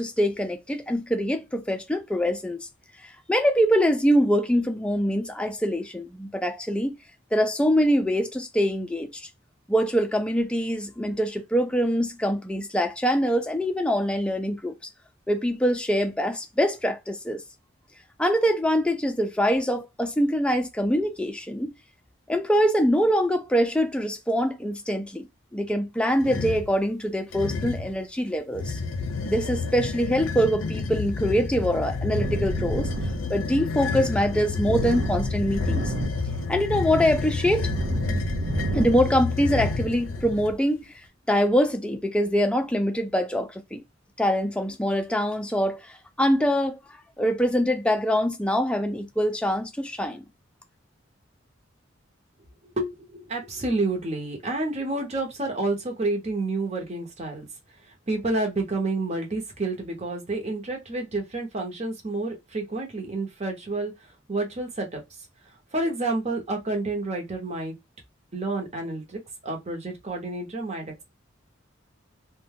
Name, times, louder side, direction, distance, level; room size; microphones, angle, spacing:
voice 1, 0.0-2.6 3.3-7.0 7.3-9.3 9.7-14.7 15.3-17.4 18.2-21.7 22.3-25.3 25.5-28.8 29.2-32.9 33.3-35.9 36.5-37.7 38.7-40.9 41.3-43.8 44.2-46.8 47.2-50.2, equal, 5° left, 0.3 m, -24 dB
sound 1, 26.2-26.7 27.3-27.9 28.5-40.5, left 4 dB, 80° left, 0.5 m, -30 dB
sound 2, 32.2-40.2, right 2 dB, 70° right, 0.5 m, -32 dB
voice 2, 52.8-57.5 58.1-63.9 64.3-65.0 65.7-67.7 68.3-71.0, right 2 dB, 35° right, 0.8 m, -29 dB
2.6 x 2.2 x 3.4 m
head